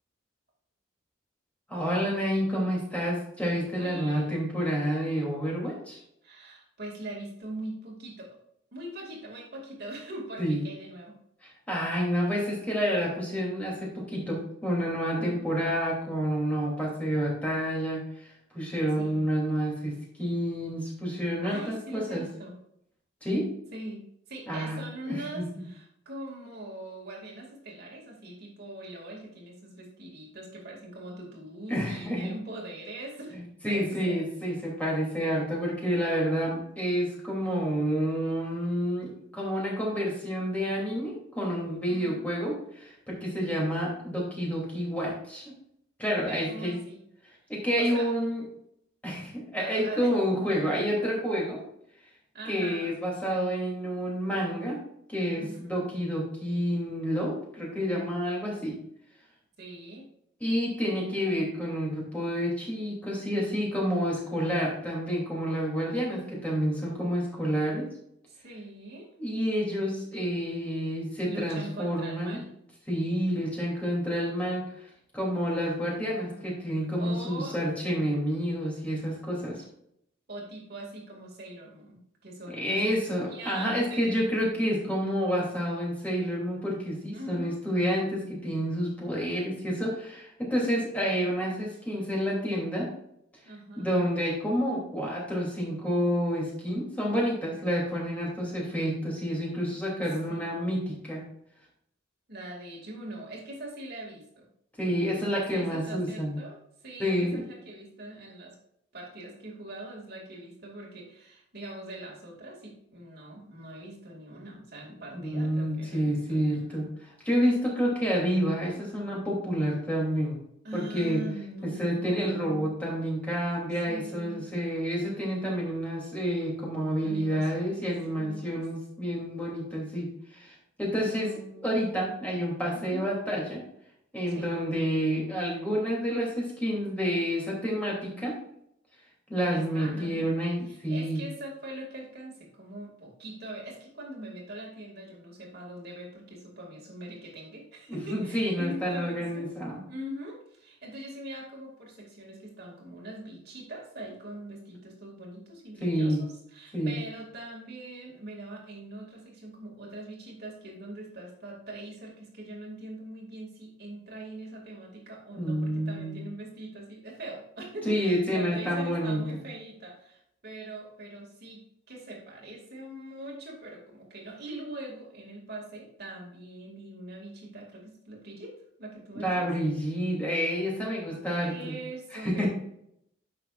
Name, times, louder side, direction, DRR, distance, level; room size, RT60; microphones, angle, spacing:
voice 1, 1.7-6.0 10.4-10.6 11.4-18.3 18.5-22.2 23.2-23.5 24.5-24.8 25.1-25.6 31.7-32.3 33.3-45.4 46.0-46.7 47.5-48.4 49.0-51.6 52.5-54.8 55.1-58.7 60.4-67.9 69.2-72.4 72.9-74.6 75.1-79.6 82.5-92.9 93.8-101.2 104.8-106.4 107.0-107.4 115.1-120.4 120.7-121.2 121.6-131.3 131.6-133.6 134.1-138.4 139.3-141.2 147.9-149.8 155.8-156.2 156.7-156.9 165.4-166.2 167.8-169.2 179.1-181.8 182.1-182.5, equal, 10° left, -4 dB, 2.9 m, -29 dB
voice 2, 3.8-4.3 6.2-8.4 8.7-11.1 15.2-15.5 19.0-19.2 21.4-22.6 23.7-33.4 33.7-34.2 41.9-42.2 46.3-47.0 47.8-48.1 49.6-50.1 51.3-51.5 52.3-52.9 55.4-55.9 59.6-60.1 68.3-69.1 71.3-72.5 75.4-77.6 80.3-82.9 83.3-84.3 87.1-87.6 93.4-94.2 100.1-100.7 102.3-104.4 105.5-108.6 108.9-116.8 120.6-122.8 123.9-124.5 127.0-127.9 128.2-128.6 131.0-132.0 132.7-133.1 134.3-134.5 139.5-140.3 140.6-149.5 149.9-171.6 171.9-179.5 181.4-182.5, right 1 dB, 55° right, -2 dB, 2.4 m, -42 dB
10.5 x 6.9 x 2.5 m, 0.74 s
head